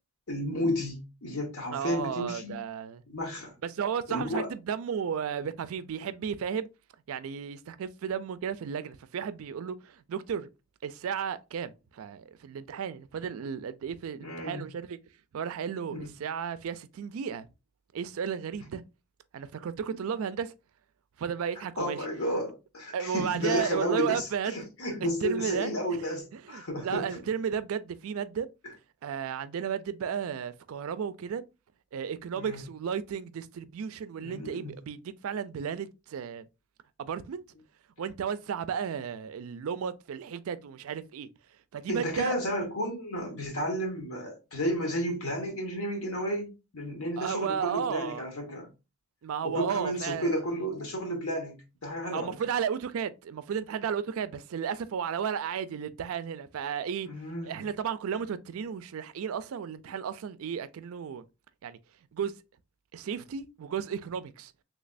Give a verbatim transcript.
المودي اللي هي حرفيا اه بتمشي ده. دماغها. بس هو الصراحه اللي مش هو هكدب، دمه آه، خفيف، بيحب يفهم يعني، يستخف دمه كده في اللجنه. ففي واحد بيقول له: دكتور الساعه كام؟ ففي الامتحان فاضل قد ايه في الامتحان مم. ومش عارف ايه. فهو راح قايل له: مم. الساعه فيها ستين دقيقه. ايه السؤال الغريب ده؟ انا افتكرتكم طلاب هندسه. فضل بقى يضحك اوه وماشي. ماي جاد. ده وبعدها رخم والله قوي وقف الناس. بجد. بص الترم رخمين ده، قوي الناس. لا الترم ده بجد في مادة، آه عندنا مادة بقى في كهرباء وكده، ايكونومكس ولايتنج ديستريبيوشن، واللي انت ايه بيديك فعلا بلانت ابارتمنت، وانت وزع بقى اللمط في الحتت ومش عارف ايه. فدي انت كده مادة. زي ما يكون بتتعلم زي ما زي بلاننج انجينيرنج ان واي، لان ده اه شغل كله بلاننج اه على فكره. ما هو اه وبروجرامنتس وكده فعلا. كله ده شغل بلاننج، ده حاجه او حلوه. المفروض على اوتوكاد، المفروض امتحان على اوتوكاد، بس للاسف هو على ورق عادي الامتحان هنا، فايه احنا مم. طبعا كلنا متوترين ومش ملاحقين اصلا، والامتحان اصلا ايه اكنه يعني جزء سيفتي وجزء ايكونومكس.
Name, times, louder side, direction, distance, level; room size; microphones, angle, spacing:
voice 1, 0.3-2.6 3.1-3.5 4.1-4.5 14.2-14.7 15.9-16.1 19.9-20.0 21.8-27.2 32.3-32.6 34.2-34.8 41.9-48.7 49.4-52.4 57.1-57.6, equal, 70° left, 1.1 m, -32 dB
voice 2, 1.7-3.0 3.6-6.7 7.1-10.5 10.8-15.0 15.3-17.5 17.9-18.8 19.3-20.5 21.2-22.0 22.9-24.5 25.2-25.7 26.3-28.5 29.0-31.4 31.9-36.4 37.0-37.4 38.0-41.3 41.7-42.3 47.2-48.3 49.2-50.3 52.1-57.1 57.4-61.2 61.6-61.8 62.1-62.3 62.9-64.5, right 7 dB, 65° right, 0.3 m, -33 dB
3.3 x 3.1 x 2.5 m
head